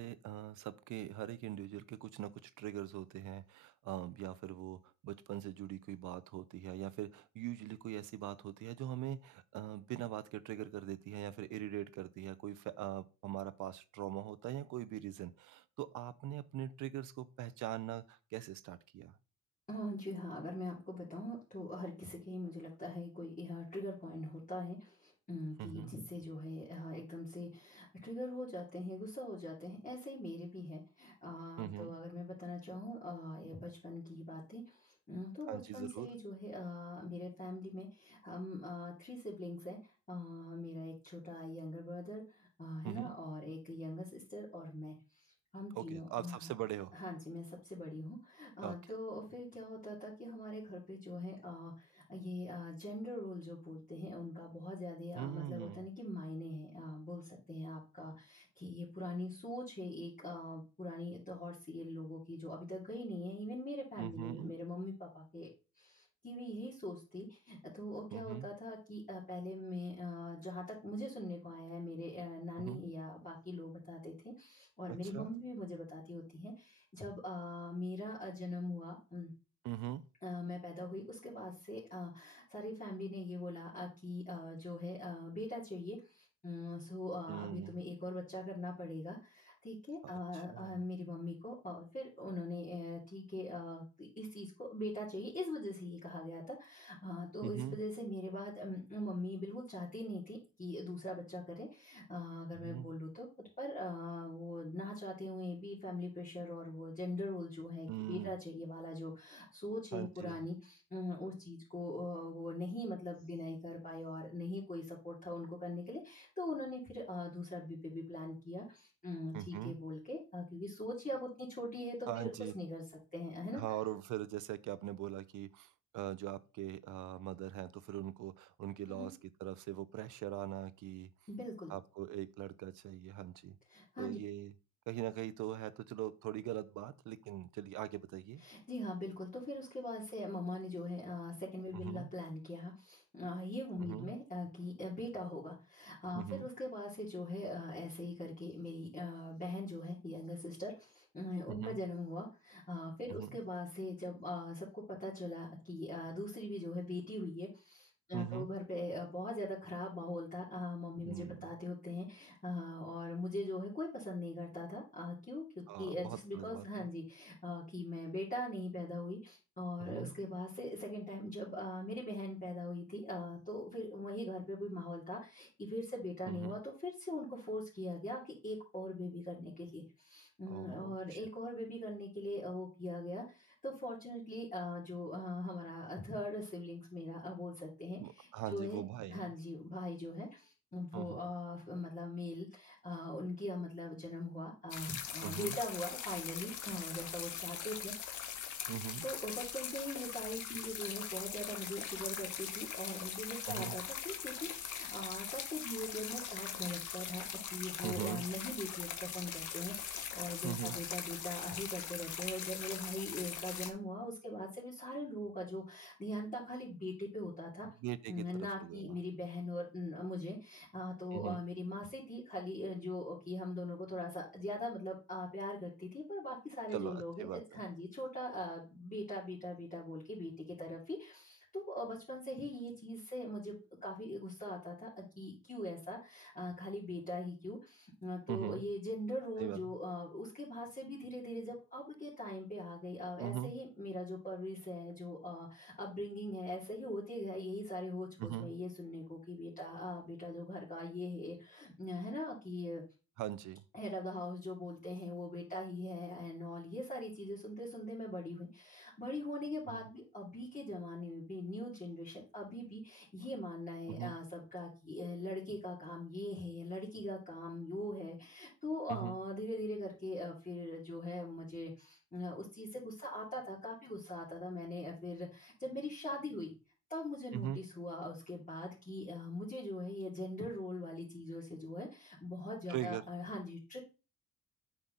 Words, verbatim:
अ, सबके हर एक इंडिविजुअल के कुछ ना कुछ ट्रिगर्स होते हैं अ, या फिर वो बचपन से जुड़ी कोई बात होती है या फिर यूजुअली कोई ऐसी बात होती है जो हमें अ, बिना बात के ट्रिगर कर देती है या फिर इरिटेट करती है कोई फे- अ, हमारा पास्ट ट्रॉमा होता है या कोई भी रीजन तो आपने अपने ट्रिगर्स को पहचानना कैसे स्टार्ट किया? हाँ जी, हाँ, अगर मैं आपको बताऊँ तो हर किसी के ही मुझे लगता है कोई अ, ट्रिगर पॉइंट होता है उम, कि हम्म। जिससे जो है अ, एकदम से ट्रिगर हो जाते हैं, गुस्सा हो जाते हैं, ऐसे ही मेरे भी है। अ, तो हम्म। अगर मैं बताना चाहूँ अ, ये बचपन की बातें उम, तो हाँ जी, बचपन से जरूर। ही जो है अ, मेरे फैमिली में हम अ, थ्री सिबलिंग्स हैं। अ, मेरा एक छोटा यंगर ब्रदर अ, है ना? हम्म। और एक यंगर सिस्टर और मैं। हम ओके, तीनों आप सबसे अ, बड़े हो। हाँ जी, मैं सबसे बड़ी हूँ। अ, ओके। तो फिर क्या होता था कि हमारे घर पे जो है अ, ये अ, जेंडर रोल जो बोलते हैं उनका बहुत ज़्यादा अ, मतलब होता है हम्म। ना कि मायने हैं, अ, बोल सकते हैं आपका कि ये पुरानी सोच है एक, अ, पुरानी तौर से ये लोगों की जो अभी तक गई नहीं है। इवन मेरे फैमिली में भी हम्म। मेरे मम्मी-पापा के की भी यही सोच थी। तो क्या हम्म। होता था कि अ, पहले मैं अ, जहाँ तक मुझे सुनने को आया है मेरे अ, नानी हम्म। या बाकी लोग बताते थे और मेरी अच्छा। मम्मी भी मुझे बताती होती है। जब अ, मेरा अ, जन्म हुआ उम हम्म। अ, मैं पैदा हुई उसके बाद से अ, सारी फैमिली ने ये बोला अ, कि अ, जो है अ, बेटा चाहिए। उम, सो अ, अभी हम्म। तुम्हें एक और बच्चा करना पड़ेगा, ठीक है? अ अच्छा। अ, मेरी मम्मी को और फिर उन्होंने अ, ठीक है, अ, इस चीज़ को बेटा चाहिए इस वज़ह से ये कहा गया था। अ, तो इस हम्म। वज़ह से मेरे बाद अम, मम्मी बिल्कुल चाहती नहीं थी कि दूसरा बच्चा करें, अ, अगर मैं हम्म। बोलूँ तो। पर अ, वो ना चाहते हुए भी फैमिली प्रेशर और वो जेंडर रोल जो है कि बेटा हम्म। चाहिए वाला जो सोच हाँ है जी। पुरानी, उम, उस चीज़ को अ, वो नहीं मतलब डिनाई कर पाए और नहीं कोई सपोर्ट था उनको करने के लिए। तो उन्होंने फिर अ, दूसरा बी बेबी प्लान किया, उम, ठीक हम्म। है बोल के, अ, क्योंकि सोच ही अब उतनी छोटी है तो हाँ फिर जी। कुछ नहीं कर सकते हैं, है ना? हाँ, और फिर जैसे कि आपने बोला कि अ, जो आपके अ, मदर हैं, तो फिर उनको उनके हुँ, हुँ। लॉज़ की तरफ से वो प्रेशर आना कि बिल्कुल। आपको एक लड़का चाहिए। हाँ जी। हाँ तो जी। ये कहीं न कहीं तो है तो चलो थोड़ी गलत बात, लेकिन चलिए आगे बताइए? जी हाँ, बिल्कुल। तो फिर उसके बाद से मम्मा ने जो है अ, सेकंड हुँ, बेबी ला हुँ। प्लान किया, अ, ये हुँ, उम्मीद हुँ। में अ, कि अ, बेटा होगा। अ, हुँ, फिर हुँ। उसके बाद से जो है अ, ऐसे ही करके मेरी अ, बहन जो है यंगर सिस्टर, अ, हुँ, उनका हुँ। जन्म हुआ। अ, फिर हुँ, हुँ। उसके बाद से जब अ, सबको पता चला कि अ, दूसरी भी जो है बेटी हुई है, अ, हुँ, तो हुँ। घर पे अ, बहुत ज़्यादा ख़राब माहौल था। अ, मम्मी मुझे हुँ। बताते होते हैं, अ, और मुझे जो है कोई पसंद नहीं करता था। अ, क्यों? क्योंकि हाँ, अ, बहुत जस्ट गलत बिकॉज़ बात हाँ है। जी, अ, कि मैं बेटा नहीं पैदा हुई। हुँ, और हुँ। उसके बाद से सेकंड टाइम जब अ, मेरी बहन पैदा हुई थी, अ, तो फिर वही घर पे भी माहौल था कि फिर से बेटा हुँ, नहीं हुआ, हुँ। तो फिर से उनको फ़ोर्स किया गया कि एक और बेबी करने के लिए। उम, ओह और शिट! एक और बेबी करने के लिए अ, वो किया गया। तो फॉर्च्यूनेटली अ, जो अ, हमारा अ, थर्ड सिबलिंग्स मेरा अ, बोल सकते हैं, वो हाँ जो जी, है वो भाई। हाँ जी, भाई जो है हुँ, वो हुँ। अ, फ मतलब मेल, अ, उनकी अ, मतलब जन्म हुआ, अ अ, हुँ, हुँ। बेटा हुआ फाइनली, अ, जैसा वो चाहते थे। हुँ, हुँ। तो बचपन से ही ये सारी चीज़ें जो है बहुत ज़्यादा मुझे ट्रिगर करती थी और मुझे गुस्सा हुँ, आता था। क्यों? क्योंकि अ, सबके बिहेवियर में साफ झलकता था कि हुँ। वो हुँ, अ, हुँ। नहीं बेटियों को पसंद करते हैं और हुँ, बेटा, हुँ। बेटा, बेटा ही करते रहते हैं। जब मेरे भाई ए, का जन्म हुआ उसके बाद से भी सारे लोगों का जो ध्यान था खाली बेटे पे होता था, बेटे की उम, तरफ ना हो कि गया। मेरी बहन और उम, मुझे। अ, तो हुँ, अ, हुँ। मेरी मासी थी खाली, अ, जो कि हम दोनों को थोड़ा-सा ज़्यादा मतलब अ, प्यार करती थी, पर बाकी सारे चलो जो लोग अच्छी हैं बात अ, है। हाँ जी, छोटा अ, बेटा, बेटा, बेटा बोल के बेटे की तरफ ही। तो अ, बचपन से ही ये चीज़ से मुझे काफ़ी गुस्सा आता था, अ, कि क्यों ऐसा? अ, खाली बेटा ही क्यों? अ, हुँ, तो हुँ। ये जेंडर सही रोल बात जो है। अ, उसके बाद से भी धीरे-धीरे जब अब के टाइम पे आ गई, अ, हुँ, ऐसे हुँ। ही मेरा जो परवरिश है, जो अ, अपब्रिंगिंग है, ऐसे ही होते गया, यही सारे हुँ, होच-पोच में हुँ। ये सुनने को कि बेटा, अ, बेटा जो घर का ये है, न है ना? कि हाँ जी। हेड ऑफ़ द हाउस जो बोलते हैं वो बेटा ही है एंड ऑल, ये सारी चीज़ें सुनते-सुनते मैं बड़ी हुई। बड़ी होने के बाद हुँ, भी अभी के ज़माने में भी न्यू जनरेशन अभी भी ये मानना है हुँ। अ, सबका कि अ, लड़के का काम ये है, लड़की का काम वो है। तो हुँ, हुँ। अ, धीरे-धीरे करके अ, फिर जो है मुझे अ, उस चीज़ से गुस्सा आता था, काफ़ी गुस्सा आता था। मैंने अ, फिर जब मेरी शादी हुई तब मुझे हुँ, हुँ। नोटिस हुआ उसके बाद कि अ, मुझे जो है ये जेंडर रोल वाली चीज़ों से जो है बहुत ज़्यादा ट्रिगर। अ, हाँ जी, ट्रिक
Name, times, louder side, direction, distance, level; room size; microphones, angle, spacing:
voice 1, 0.0-4.8 5.0-19.1 25.6-25.9 31.6-32.0 35.5-36.1 42.8-43.2 45.8-46.9 48.6-48.8 55.1-55.8 64.0-64.5 68.1-68.5 72.6-72.8 74.9-75.3 79.6-80.0 87.3-87.7 90.0-90.7 97.4-97.8 102.6-102.9 107.9-108.3 109.9-110.4 119.3-119.8 122.1-122.5 123.5-129.1 129.4-131.1 131.7-133.5 134.0-134.5 134.9-138.4 141.7-142.1 143.8-144.1 146.1-146.5 151.5-151.8 153.2-153.3 158.1-158.5 161.0-161.5 165.7-166.9 169.9-170.1 176.3-176.6 180.5-181.2 188.0-189.2 190.9-191.2 195.2-195.6 198.7-199.0 203.5-203.8 207.8-208.2 210.4-210.8 217.8-218.2 218.6-218.9 221.1-221.4 226.7-227.6 238.3-238.6 239.4-239.7 243.2-243.5 248.2-248.5 253.2-253.6 259.7-259.9 263.9-264.1 268.9-269.2 277.3-277.6 282.7-283.0, right 14 dB, 80° right, 0.6 m, -42 dB
voice 2, 19.7-45.3 45.5-46.5 46.9-65.5 65.8-79.3 80.2-103.3 103.6-122.8 123.1-123.6 129.0-129.1 131.3-131.7 133.7-134.2 138.4-188.8 189.1-198.3 199.0-217.7 218.1-252.8 253.7-276.5 276.9-283.8, left 1 dB, 25° left, 2.7 m, -42 dB
sound 1, 194.7-213.7, left 9 dB, 75° left, 1.2 m, -41 dB
8.0 x 5.9 x 3.9 m
cardioid pair, 90°, 30 cm